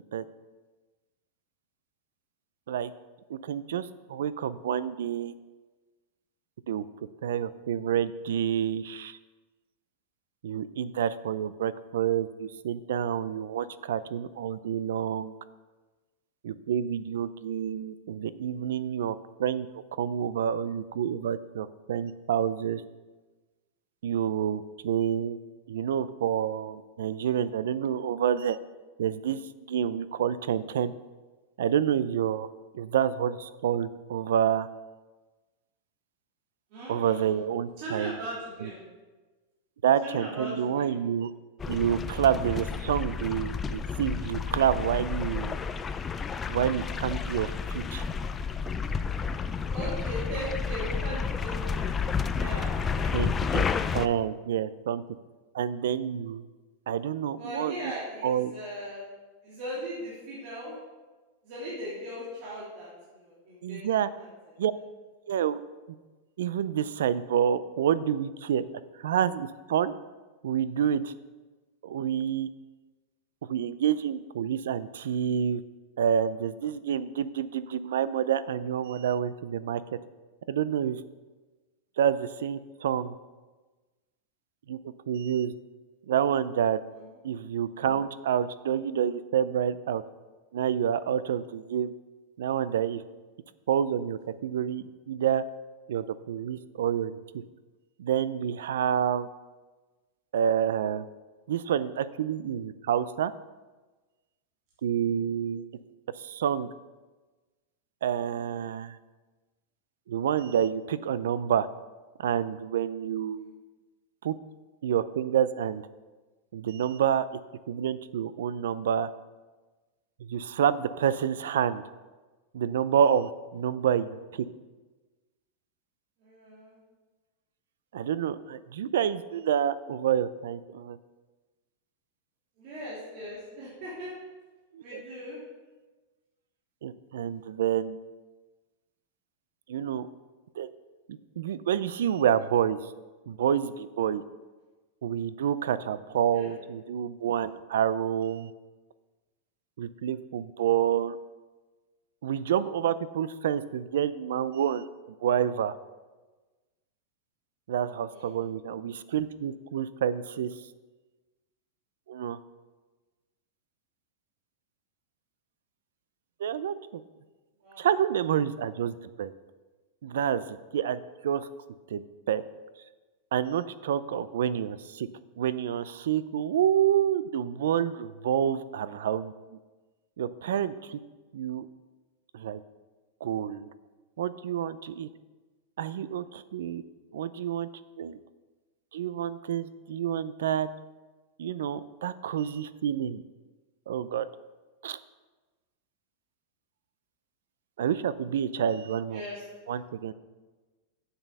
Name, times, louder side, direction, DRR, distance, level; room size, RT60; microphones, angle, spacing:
voice 1, 3.3-5.3 6.7-6.8 7.2-9.2 10.4-15.3 16.4-19.7 20.0-22.8 24.0-25.4 25.7-28.6 29.0-30.9 31.6-32.5 32.7-34.7 36.9-38.1 38.6-38.7 39.8-41.3 41.6-45.6 46.5-48.0 53.1-53.7 53.9-55.0 55.5-56.5 56.9-57.9 58.2-58.5 63.6-64.1 64.6-64.7 65.3-65.6 66.4-68.6 69.0-69.9 70.4-71.1 71.8-72.5 73.5-75.6 76.0-79.8 80.5-81.0 82.0-83.1 84.7-84.8 85.1-85.5 86.1-86.8 87.2-90.0 90.5-91.9 92.4-93.0 93.7-95.4 95.9-97.4 98.0-99.3 100.3-101.1 101.5-103.3 104.8-105.6 106.2-106.7 108.0-109.0 110.1-111.7 112.2-113.5 114.2-114.3 114.8-115.8 116.5-117.3 117.7-119.1 120.2-121.8 122.5-124.5 127.9-131.0 134.7-135.0 136.8-138.0 139.7-140.1 140.6-140.7 141.1-142.9 143.3-144.2 145.0-148.5 149.8-151.2 152.2-155.7 157.7-160.5 162.1-162.4 166.4-167.0 167.8-169.3 170.0-171.5 171.9-172.4 173.3-175.1 175.4-179.3 180.2-181.0 181.3-181.7 182.3-182.6 183.2-183.7 184.2-185.1 185.8-186.8 187.1-187.7 188.0-188.2 188.9-190.7 191.4-193.2 193.9-194.3 194.8-195.0 197.8-199.2 199.7-200.1, right 9 dB, 90° right, 16 dB, 0.5 m, -28 dB
voice 2, 36.7-37.4 37.8-38.8 40.0-41.0 49.7-51.9 52.3-53.4 57.3-59.0 59.4-60.8 61.4-63.8 64.2-64.3 87.1-87.2 113.3-113.5 126.2-126.8 132.6-134.1 134.8-135.4 146.3-146.6 158.1-158.4 167.6-167.9 199.1-199.4, equal, 45° right, -8 dB, 3.2 m, -39 dB
sound 1, 41.6-54.1, left 5 dB, 15° left, 0.3 m, -31 dB
8.2 x 7.6 x 5.4 m, 1.2 s
supercardioid pair, 160°, 0 cm